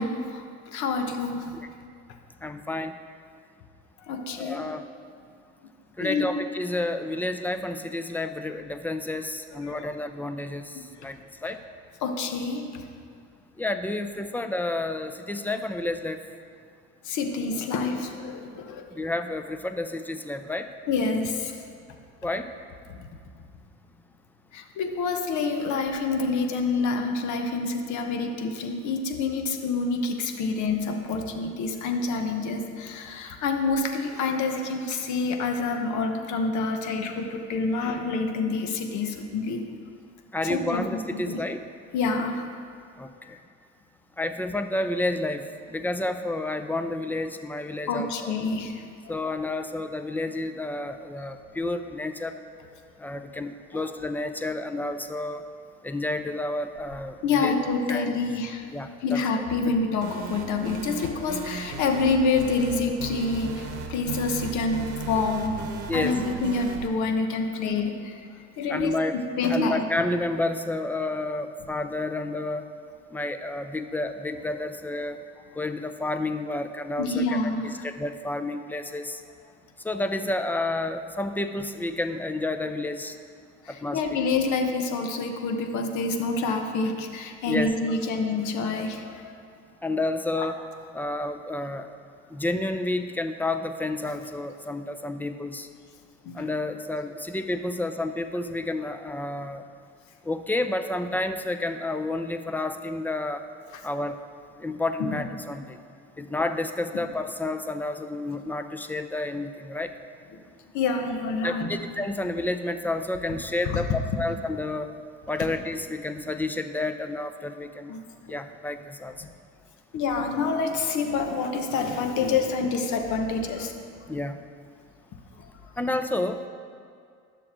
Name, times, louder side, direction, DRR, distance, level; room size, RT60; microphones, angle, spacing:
voice 1, 0.0-1.6 4.1-4.7 6.0-6.4 9.6-9.8 10.7-10.8 12.0-12.8 17.0-19.0 20.9-21.6 22.9-23.1 24.5-39.6 40.4-40.8 41.1-41.4 41.9-42.4 43.2-43.3 47.9-48.8 53.7-53.9 57.2-58.6 59.0-68.2 68.6-69.8 74.5-74.6 77.0-77.7 83.6-89.3 90.4-90.5 96.2-96.5 103.7-103.8 105.0-105.2 110.7-111.8 113.7-113.8 117.9-118.0 119.9-123.7, left 4 dB, 60° left, 5 dB, 1.1 m, -27 dB
voice 2, 2.4-2.9 4.4-4.9 6.0-11.6 13.6-16.2 18.9-20.7 22.2-22.5 40.3-41.6 43.0-43.1 44.2-48.3 49.1-52.4 53.0-55.4 55.8-57.5 57.9-58.1 58.7-59.2 65.9-66.2 68.7-69.2 69.5-72.7 73.1-75.2 75.6-79.2 79.8-83.1 83.7-84.0 87.5-87.7 89.8-90.6 90.9-91.9 92.3-95.7 96.3-99.6 100.3-103.4 103.8-104.2 104.6-105.8 106.2-109.9 111.4-114.9 115.3-117.9 118.3-119.1 124.1-124.4 125.8-126.5, left 2 dB, 5° left, 7 dB, 0.5 m, -30 dB
sound 1, 60.0-66.9, right 4 dB, 65° right, 1.1 m, -37 dB
10.5 x 6.8 x 3.7 m, 2.2 s
hypercardioid pair, 70°, 33 cm